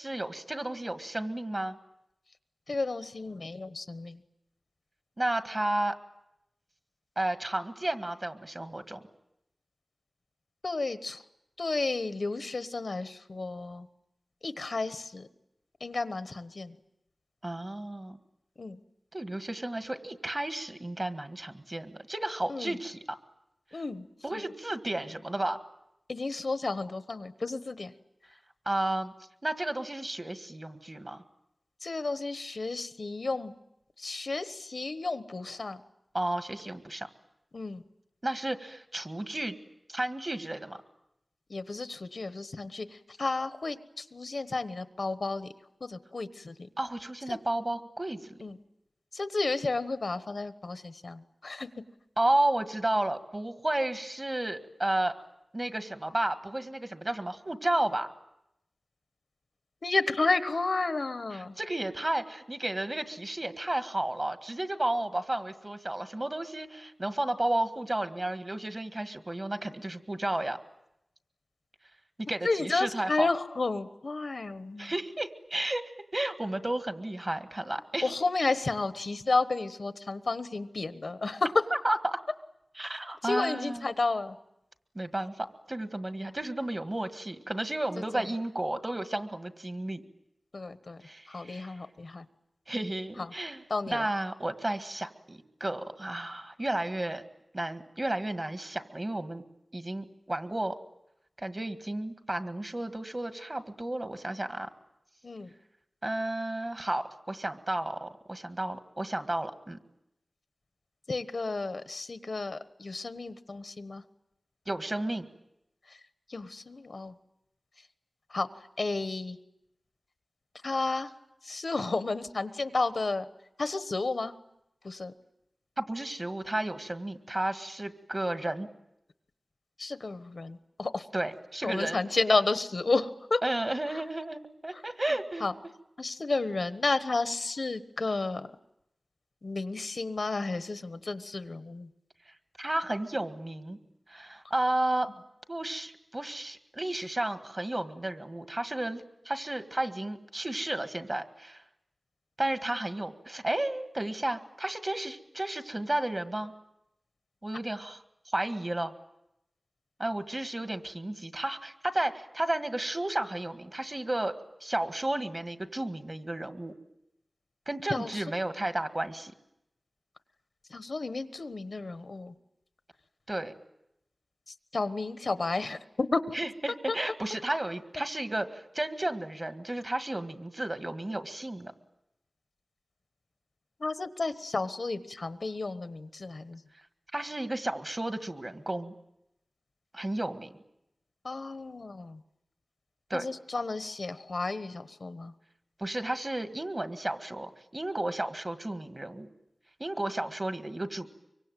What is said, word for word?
是有这个东西有生命吗？这个东西没有生命。那它呃常见吗？在我们生活中？对初对留学生来说，一开始应该蛮常见的。啊，嗯对留学生来说，一开始应该蛮常见的。这个好具嗯体啊，嗯，不会是字典什么的吧？已经缩小很多范围，不是字典。啊、那这个东西是学习用具吗？这个东西学习用学习用不上。哦，学习用不上。嗯，那是厨具、餐具之类的吗？也不是厨具，也不是餐具，它会出现在你的包包里或者柜子里。啊，会出现在包包、柜子里。嗯，甚至有一些人会把它放在保险箱。哦，我知道了，不会是呃那个什么吧？不会是那个什么叫什么护照吧？你也太快了！这个也太，你给的那个提示也太好了，直接就帮我把范围缩小了。什么东西能放到包包、护照里面，而留学生一开始会用，那肯定就是护照呀。你给的提这你真的示太猜的好，很快哦。我们都很厉害，看来。我后面还想好提示要跟你说长方形扁的，结果你已经猜啊，到了。没办法，就是这么厉害，就是这么有默契。可能是因为我们都在这真的，英国，都有相同的经历。对对，好厉害，好厉害。嘿嘿，好，到你了。那我再想一个啊，越来越难，越来越难想了，因为我们已经玩过，感觉已经把能说的都说的差不多了。我想想啊，嗯，嗯，好，我想到，我想到了，我想到了，嗯，这个是一个有生命的东西吗？有生命，有生命哦。好，诶，它是我们常见到的，它是植物吗？不是，它不是食物，它有生命，它是个人，是个人哦，对，是个我们常人，见到的食物。嗯，好，他是个人，那他是个明星吗？还是什么政治人物？它很有名，呃，不是不是历史上很有名的人物，他是个他是他已经去世了现在，但是他很有，哎，等一下，他是真实真实存在的人吗？我有点怀疑了，哎，我知识有点贫瘠，他他在他在那个书上很有名，他是一个小说里面的一个著名的一个人物，跟政小治没说有太大关系，小说里面著名的人物，对。小明、小白。不是，他有一，他是一个真正的人，就是他是有名字的，有名有姓的。他是在小说里常被用的名字还是什么？他是一个小说的主人公，很有名。哦，他对，是专门写华语小说吗？不是，他是英文小说，英国小说著名人物，英国小说里的一个主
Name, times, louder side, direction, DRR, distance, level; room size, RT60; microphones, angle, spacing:
voice 1, 0.0-1.8 5.2-5.9 7.2-9.0 17.4-18.2 19.1-23.2 24.2-25.6 28.7-29.1 29.4-31.2 36.1-37.1 38.2-39.6 39.9-40.8 46.8-48.2 52.2-55.1 55.5-58.1 61.3-70.6 72.2-73.3 74.8-75.8 76.1-78.1 81.8-82.2 82.8-83.9 85.0-90.0 91.0-91.8 92.7-93.6 93.9-97.2 97.5-99.4 99.7-100.8 101.4-104.7 106.0-109.8 114.7-115.3 125.8-128.7 131.1-132.0 133.4-135.5 142.3-142.4 142.6-143.8 144.1-145.1 145.5-151.6 152.4-156.5 157.4-158.9 160.0-164.3 164.6-166.7 167.7-169.3 173.3-173.5 176.3-181.7 187.1-188.9 189.9-190.5 193.1-193.3 195.8-199.3 199.8-201.1, right 1 dB, 35° right, 9 dB, 1.7 m, -32 dB
voice 2, 2.7-4.2 10.6-11.2 11.6-13.9 14.4-15.3 15.8-16.8 18.6-18.8 22.5-22.8 23.7-24.0 24.3-24.4 26.1-27.9 31.8-33.5 34.0-35.8 37.5-37.8 41.5-45.5 45.8-46.7 47.3-47.4 48.4-48.6 49.1-51.7 59.8-61.6 72.4-74.9 78.0-81.6 83.2-84.4 88.0-88.3 90.5-91.0 91.3-92.2 93.2-93.3 93.7-94.1 105.2-105.5 111.1-114.0 115.9-116.0 116.3-117.1 118.3-119.4 120.6-121.1 121.4-123.3 123.6-124.3 124.8-125.1 129.8-131.1 131.6-133.4 133.9-134.0 134.7-134.8 135.1-135.5 136.0-138.5 139.4-141.9 167.9-168.2 170.7-172.3 174.5-176.4 176.9-177.0 183.8-186.6 191.2-192.2 193.1-195.3, left 3 dB, 75° left, 12 dB, 1.2 m, -32 dB
24.0 x 24.0 x 9.1 m, 0.85 s
wide cardioid pair, 70°, 0 cm